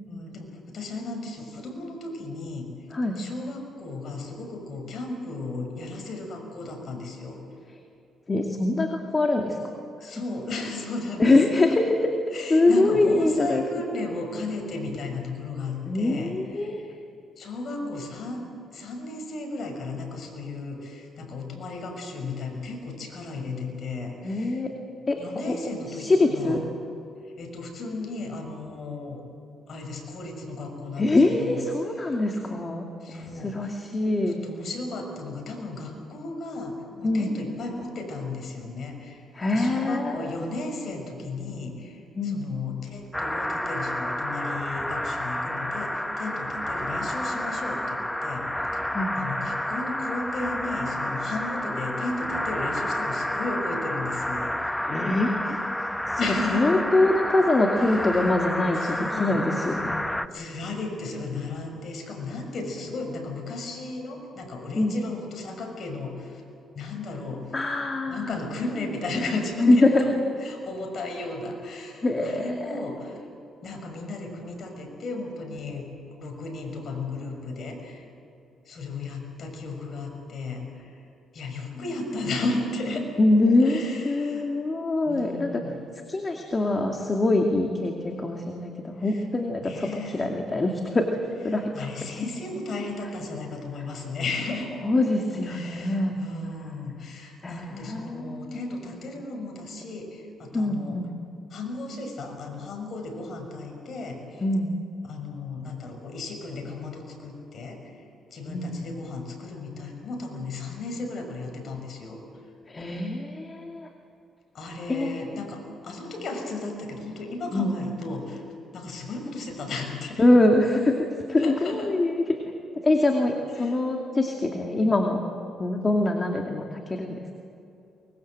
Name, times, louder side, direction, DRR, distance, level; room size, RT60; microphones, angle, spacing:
voice 1, 0.1-2.7 3.2-7.4 10.0-11.6 12.3-16.9 17.4-18.4 18.7-24.6 25.2-26.6 27.2-29.2 29.7-31.6 33.0-33.7 34.3-48.8 49.1-54.9 56.2-56.9 57.8-58.3 58.8-59.4 60.3-66.4 66.7-67.6 68.1-70.1 70.4-73.2 73.6-78.1 78.7-81.0 81.3-83.1 83.6-84.5 85.1-85.8 89.0-89.2 89.6-90.3 91.5-94.7 95.4-101.0 101.5-104.4 105.0-108.0 108.3-112.2 114.5-118.4 118.7-120.3 121.4-122.0 123.5-123.8, left 3 dB, 55° left, 2 dB, 6.3 m, -35 dB
voice 2, 8.3-9.6 11.2-12.1 12.5-13.6 15.8-16.8 24.2-24.7 25.1-25.5 25.9-26.6 31.0-34.4 37.0-37.3 39.3-40.3 42.2-42.5 48.9-49.2 54.8-60.0 64.8-65.0 67.5-68.4 69.6-70.1 72.0-72.8 83.2-85.6 86.1-91.1 91.4-91.7 92.1-92.2 94.8-96.2 97.4-98.6 100.5-101.1 104.4-104.7 108.5-108.7 112.7-113.9 114.9-115.2 117.5-117.7 120.2-122.4 122.8-125.2 125.6-127.2, left 2 dB, 30° left, 2 dB, 2.4 m, -24 dB
sound 1, 43.1-60.3, left 1 dB, 5° left, 0.8 m, -30 dB
23.5 x 21.5 x 7.9 m, 2.7 s
cardioid pair, 90°, 0 cm